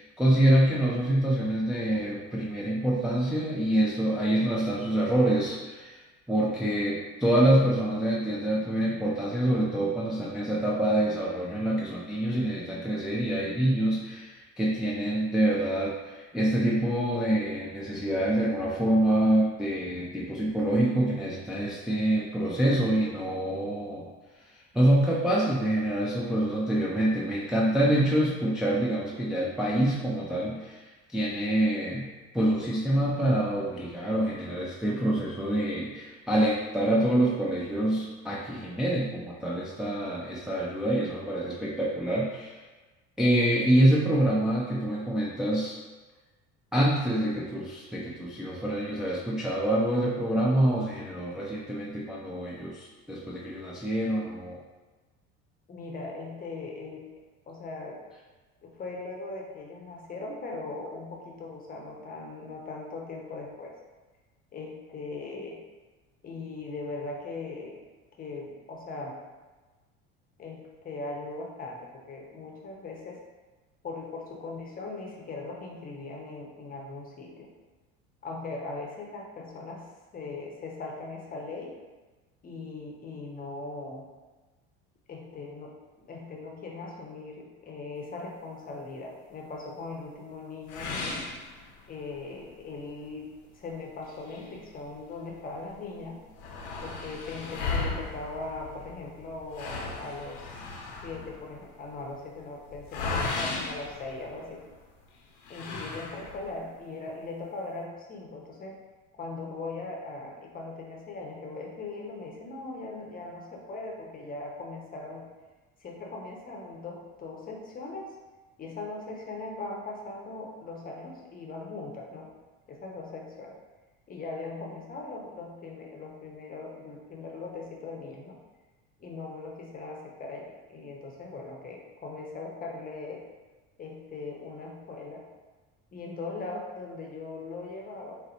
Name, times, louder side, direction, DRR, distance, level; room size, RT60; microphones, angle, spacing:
voice 1, 0.0-6.0 6.3-24.1 24.7-30.8 31.1-42.6 43.2-45.8 46.7-54.6, right 1 dB, ahead, -5 dB, 0.3 m, -26 dB
voice 2, 55.7-57.1 57.5-58.0 58.6-63.7 64.5-65.6 66.2-67.8 68.2-69.2 70.4-73.2 73.8-77.5 78.2-79.9 80.1-81.8 82.4-84.1 85.1-91.2 91.9-96.2 96.8-100.5 101.0-104.6 105.5-108.8 109.2-115.3 115.8-118.2 118.6-122.3 122.7-123.6 124.1-128.4 129.0-133.2 133.8-135.2 135.9-138.2, left 3 dB, 30° left, -1 dB, 0.7 m, -39 dB
sound 1, 90.7-92.1 92.6-92.7 93.1-93.2 94.0-95.4 95.7-95.8 96.0-104.7 105.4-106.6, left 3 dB, 85° left, 0.6 m, -36 dB
3.9 x 2.1 x 2.7 m, 1.3 s
supercardioid pair, 95°, 31 cm